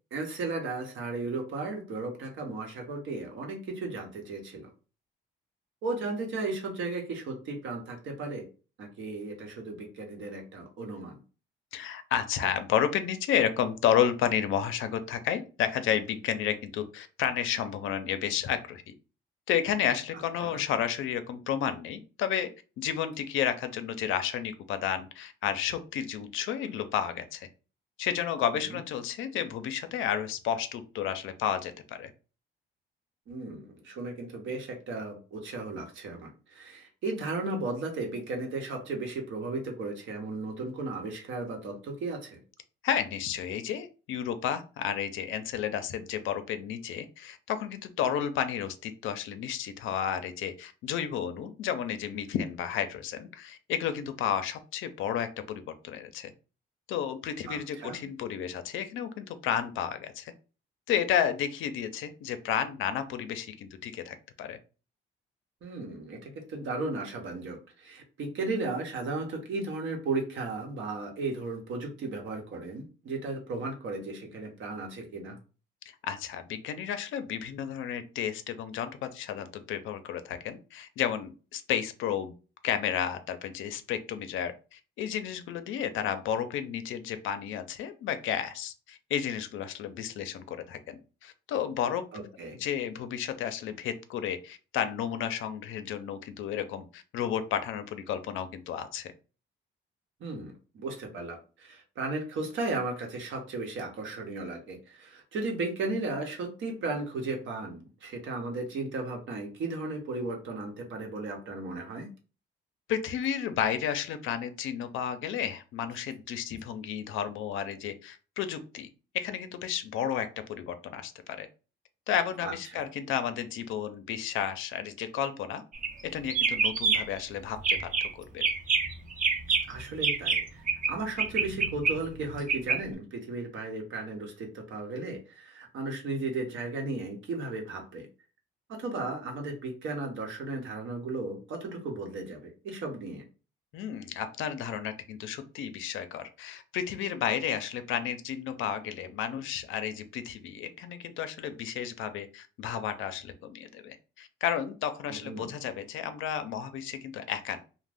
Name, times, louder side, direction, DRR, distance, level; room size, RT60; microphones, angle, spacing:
voice 1, 0.1-4.7 5.8-8.5 8.8-11.2 20.4-20.6 28.5-28.8 33.3-42.4 57.4-58.0 65.6-75.4 92.1-92.6 100.2-112.1 122.4-122.8 129.7-138.1 138.7-143.2 155.1-155.5, right 3 dB, 75° right, 2 dB, 0.9 m, -35 dB
voice 2, 11.7-18.9 19.5-22.5 22.8-27.5 28.0-32.1 42.8-56.3 56.9-60.3 60.9-64.6 76.0-82.3 82.6-92.0 92.6-99.1 112.9-118.9 119.1-121.5 122.1-125.6 126.0-128.1 128.3-128.4 143.7-157.6, left 9 dB, 80° left, 10 dB, 0.5 m, -32 dB
sound 1, 125.7-126.0 126.3-127.2 127.6-128.1 128.4-130.9 131.2-132.8, right 4 dB, 40° right, 0.6 m, -27 dB
2.5 x 2.1 x 3.3 m, 0.35 s
cardioid pair, 90°, 20 cm